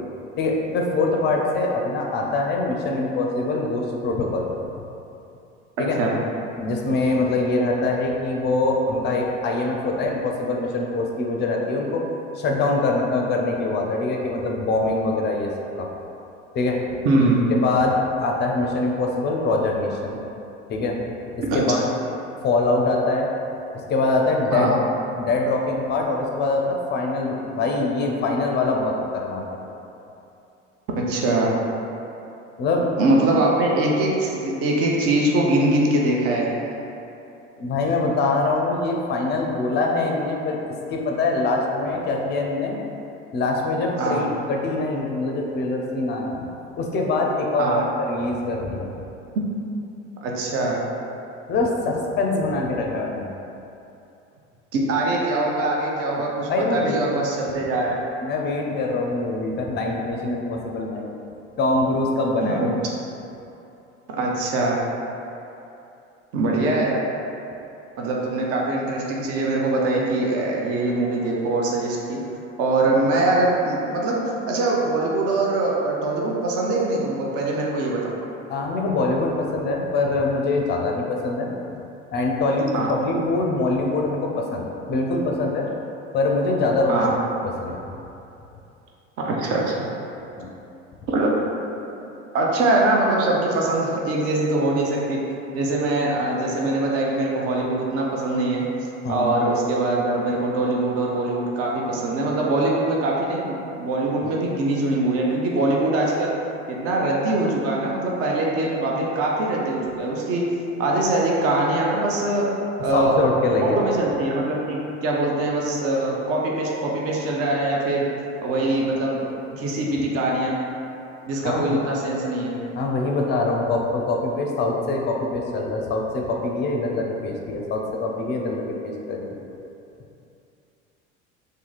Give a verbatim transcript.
ठीक है, फिर फोर्थ पार्ट से अपना आता है मिशन इम्पॉसिबल गोस्ट प्रोटोकॉल। ठीक है, जिसमें मतलब ये रहता है कि वो उनका एक आई एम एफ होता है, इम्पॉसिबल मिशन फोर्स की, वो जो रहती है उनको शट डाउन कर, करने के लिए आता है। ठीक है, कि मतलब बॉम्बिंग वगैरह ये सब का। ठीक है, इसके बाद आता है मिशन इम्पॉसिबल प्रोजेक्ट मिशन। ठीक है, इसके बाद फॉल आउट आता है, इसके बाद आता है डेड डेड रॉकिंग पार्ट, और इसके बाद आता है फाइनल। भाई ये फाइनल वाला बहुत खतरनाक है। अच्छा, मतलब मतलब आपने एक एक एक एक चीज को गिन गिन के देखा है। भाई मैं बता रहा हूँ, ये फाइनल बोला है इन्होंने, फिर इसके पता है लास्ट में क्या किया इन्होंने। लास्ट में जब कटी नहीं, मतलब जब ट्रेलर सीन आया उसके बाद एक और रिलीज कर दिया। अच्छा, मतलब सस्पेंस बना के रखा है कि आगे क्या होगा, आगे क्या होगा कुछ पता नहीं, और बस चलते जा रहे हैं। मैं वेट कर रहा हूँ मूवी का, नाइन्थ मिशन इम्पॉसिबल में टॉम क्रूज कब बनाएगा। अच्छा, बढ़िया है, मतलब तुमने काफी इंटरेस्टिंग चीजें मेरे को बताई कि ये ये मूवी देखो और सजेस्ट की। और मैं अगर मतलब अच्छा, बॉलीवुड और टॉलीवुड पसंद है कि नहीं तुमको, पहले मेरे को ये बताओ। हाँ, मेरे को बॉलीवुड पसंद है, पर मुझे ज़्यादा नहीं पसंद है। एंड टॉलीवुड हॉलीवुड बॉलीवुड मेरे को पसंद है, बिल्कुल पसंद है, पर मुझे ज़्यादा पसंद है। अच्छा अच्छा, अच्छा है ना, मतलब सबकी पसंद एक जैसी तो हो नहीं सकती। जैसे मैं जैसे मैंने बताया कि मेरे को हॉलीवुड उतना पसंद नहीं है, और उसके बाद मेरे को टॉलीवुड और बॉलीवुड काफ़ी पसंद है। मतलब बॉलीवुड में काफ़ी नहीं, बॉलीवुड में भी गिनी चुनी मूवी है, क्योंकि बॉलीवुड आजकल इतना रद्दी हो चुका है ना, मतलब पहले के मुकाबले काफ़ी रद्दी हो चुका है। उसकी आधे से अधिक कहानियाँ बस फोटो में चलती है, मतलब क्या बोलते हैं, बस कॉपी पेस्ट कॉपी पेस्ट चल रहा है, या फिर वही मतलब घिसी पिटी कहानियाँ जिसका कोई उतना सेंस नहीं है। हाँ, वही बता रहा हूँ, कॉपी पेस्ट, साउथ से कॉपी पेस्ट चल रहा है, साउथ से कॉपी किया इधर जाके पेस्ट किया, साउथ से कॉपी किया इधर जाके पेस्ट कर दिया।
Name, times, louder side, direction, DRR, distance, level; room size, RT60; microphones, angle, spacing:
voice 1, 0.4-4.5 5.8-6.0 6.6-12.0 12.3-15.5 15.8-15.9 16.5-16.9 17.5-20.2 20.7-21.0 21.4-21.8 22.4-23.3 23.9-24.7 25.2-29.4 32.6-32.9 37.6-40.6 40.9-42.8 43.3-46.4 46.8-48.9 51.5-53.3 56.5-57.0 58.2-61.1 61.6-62.6 78.5-81.5 82.1-85.7 86.1-87.1 87.6-87.9 90.4-90.5 99.0-99.3 104.2-104.3 112.9-113.8 121.4-121.8 122.8-129.4, left 2 dB, 30° left, 0 dB, 0.5 m, -23 dB
voice 2, 17.0-17.4 21.5-21.6 24.5-24.7 30.9-31.5 33.0-36.5 44.0-44.2 47.6-47.8 49.4-49.5 50.2-50.8 54.7-58.0 62.4-62.7 64.1-64.8 66.3-67.0 68.0-72.2 72.6-78.1 82.7-82.9 86.9-87.1 89.2-89.7 91.1-91.3 92.3-95.2 95.5-98.6 99.1-106.3 106.7-110.4 110.8-112.5 112.8-113.2 113.6-118.1 118.4-120.6 121.3-122.6, right 2 dB, 40° right, -2 dB, 0.7 m, -22 dB
2.8 x 2.5 x 4.0 m, 2.8 s
figure-of-eight pair, 65°, 35 cm